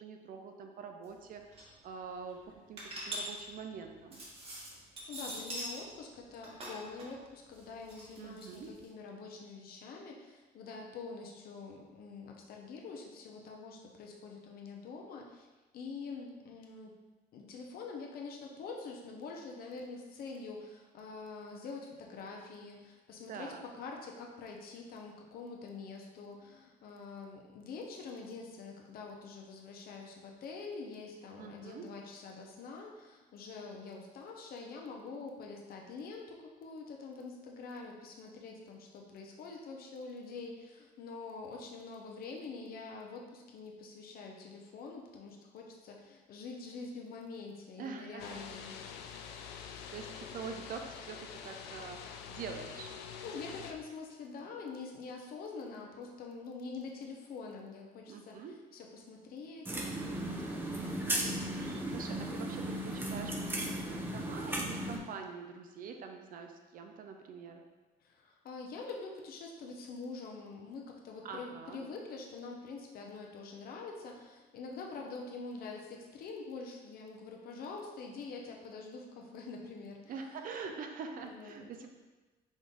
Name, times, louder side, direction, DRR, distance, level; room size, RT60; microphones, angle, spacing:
voice 1, 0.0-2.8 3.1-4.2 8.2-8.7 23.3-23.6 31.4-31.9 47.8-48.4 49.9-52.9 58.1-58.5 61.9-67.6 71.2-71.9 80.1-81.9, right 5 dB, 55° right, 5 dB, 0.5 m, -45 dB
sound 1, 1.0-1.1 1.3-1.7 2.2-5.8 6.2-8.8, right 1 dB, 35° right, 1.3 m, -43 dB
voice 2, 5.1-15.5 15.7-17.0 17.3-48.8 53.2-58.4 58.7-59.7 60.0-61.0 68.0-80.1 80.4-80.5 81.2-81.9, left 4 dB, 60° left, 0 dB, 0.8 m, -45 dB
sound 2, 48.2-53.7, left 7 dB, 85° left, 0.4 m, -46 dB
sound 3, 59.7-65.0, right 1 dB, 10° right, 0.6 m, -36 dB
5.0 x 2.6 x 3.8 m, 1.2 s
cardioid pair, 110°, 17 cm